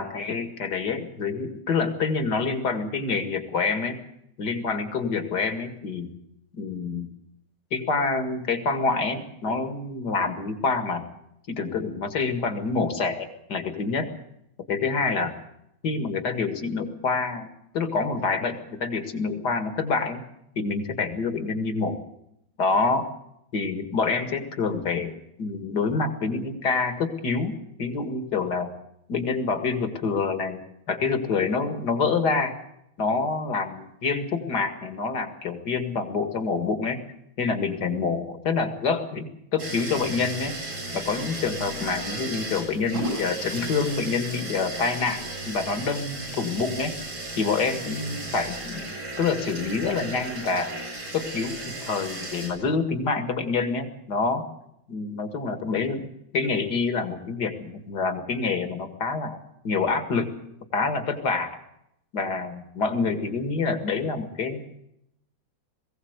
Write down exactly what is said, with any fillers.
cái cái đấy ấy dưới, tức là tất nhiên nó liên quan đến cái nghề nghiệp của em ấy, liên quan đến công việc của em ấy thì ừm, cái khoa cái khoa ngoại ấy nó là một cái khoa mà chị tưởng tượng nó sẽ liên quan đến mổ xẻ là cái thứ nhất. Và cái thứ hai là khi mà người ta điều trị nội khoa, tức là có một vài bệnh người ta điều trị nội khoa nó thất bại ấy, thì mình sẽ phải đưa bệnh nhân đi mổ. Đó, thì bọn em sẽ thường phải ừ, đối mặt với những cái ca cấp cứu, ví dụ như kiểu là bệnh nhân vào viêm ruột thừa này, và cái ruột thừa ấy nó nó vỡ ra, nó làm viêm phúc mạc này, nó làm kiểu viêm toàn bộ trong ổ bụng ấy, nên là mình phải mổ rất là gấp để cấp cứu cho bệnh nhân ấy. Và có những trường hợp mà ví dụ như kiểu bệnh nhân bị uh, chấn thương, bệnh nhân bị uh, tai nạn và nó đâm thủng bụng ấy, thì bọn em cũng phải, tức là xử lý rất là nhanh và cấp cứu kịp thời để mà giữ tính mạng cho bệnh nhân nhé. Đó. Ừ, nói chung là cái đấy, cái nghề y là một cái việc, là một cái nghề mà nó khá là nhiều áp lực, khá là vất vả, và mọi người thì cứ nghĩ là đấy là một cái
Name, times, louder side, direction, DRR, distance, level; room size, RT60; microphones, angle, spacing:
voice 1, 0.0-4.0 4.4-6.1 6.6-7.1 7.7-11.1 11.5-14.1 14.7-15.3 15.8-20.2 20.6-22.0 22.6-23.1 23.5-25.1 25.4-28.7 29.1-30.6 30.9-32.5 33.0-37.0 37.4-39.3 39.5-40.6 40.9-46.9 47.4-48.9 49.2-50.7 51.1-51.6 51.8-54.5 54.9-56.0 56.3-59.4 59.6-60.3 60.7-61.6 62.1-64.6, left 4 dB, 55° left, 8 dB, 2.6 m, -27 dB
sound 1, 39.6-52.5, right 2 dB, 80° right, 9.0 m, -35 dB
21.0 x 17.0 x 8.1 m, 0.79 s
omnidirectional pair, 2.1 m